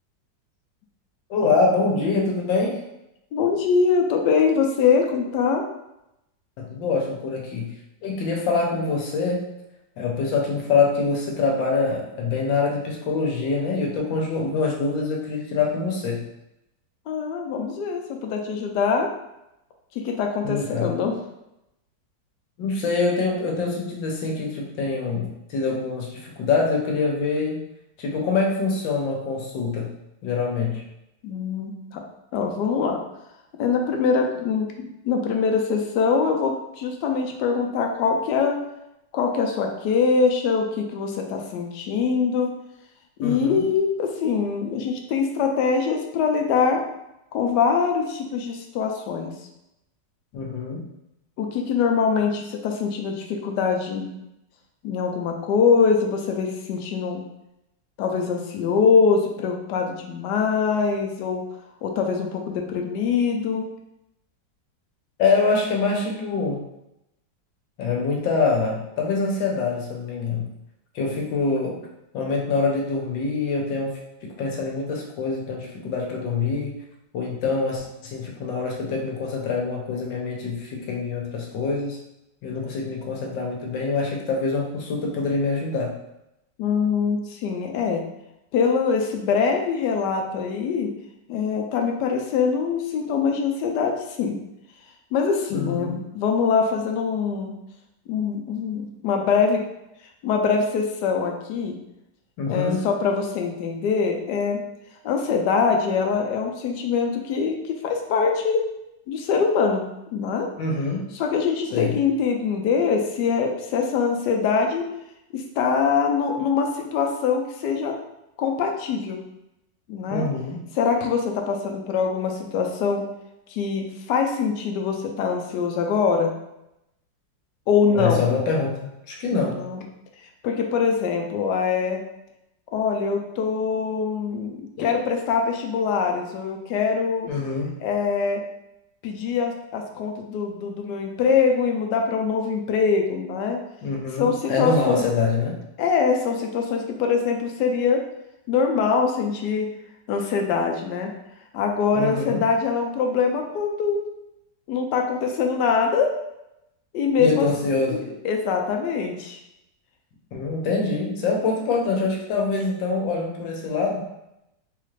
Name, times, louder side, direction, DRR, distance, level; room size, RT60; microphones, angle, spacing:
voice 1, 1.3-2.8 6.6-7.7 8.0-9.5 10.0-16.3 20.4-21.0 22.6-27.6 28.0-29.9 30.2-30.8 43.2-43.6 50.3-50.8 65.2-66.6 67.8-70.5 70.9-71.9 72.1-76.8 77.1-82.0 82.4-85.9 95.5-96.0 102.4-102.8 110.6-111.1 111.7-112.0 120.1-120.6 127.9-129.6 137.3-137.7 143.8-145.6 151.9-152.4 157.2-158.0 160.3-164.1, left 4 dB, 90° left, 0 dB, 1.5 m, -25 dB
voice 2, 3.3-5.6 17.1-19.1 19.9-21.1 31.2-32.0 32.3-33.0 33.6-38.6 39.1-42.5 43.2-46.8 47.3-49.3 51.4-54.2 54.8-57.2 58.0-61.4 61.8-63.7 86.6-88.0 88.5-90.9 91.3-94.4 95.1-97.5 98.1-99.6 100.2-101.8 102.5-104.6 105.0-108.6 109.1-109.8 110.1-110.5 111.1-114.8 115.3-117.9 118.4-119.2 119.9-120.3 120.7-123.0 123.5-126.3 127.7-128.2 129.3-129.8 130.4-132.0 132.7-137.3 137.8-138.4 139.0-143.6 144.2-145.1 145.8-148.0 148.5-149.7 150.1-151.1 151.5-154.0 154.7-156.1 156.9-157.5 157.9-159.4, left 5 dB, 75° left, 2 dB, 1.1 m, -23 dB
4.1 x 2.4 x 3.1 m, 0.85 s
omnidirectional pair, 2.0 m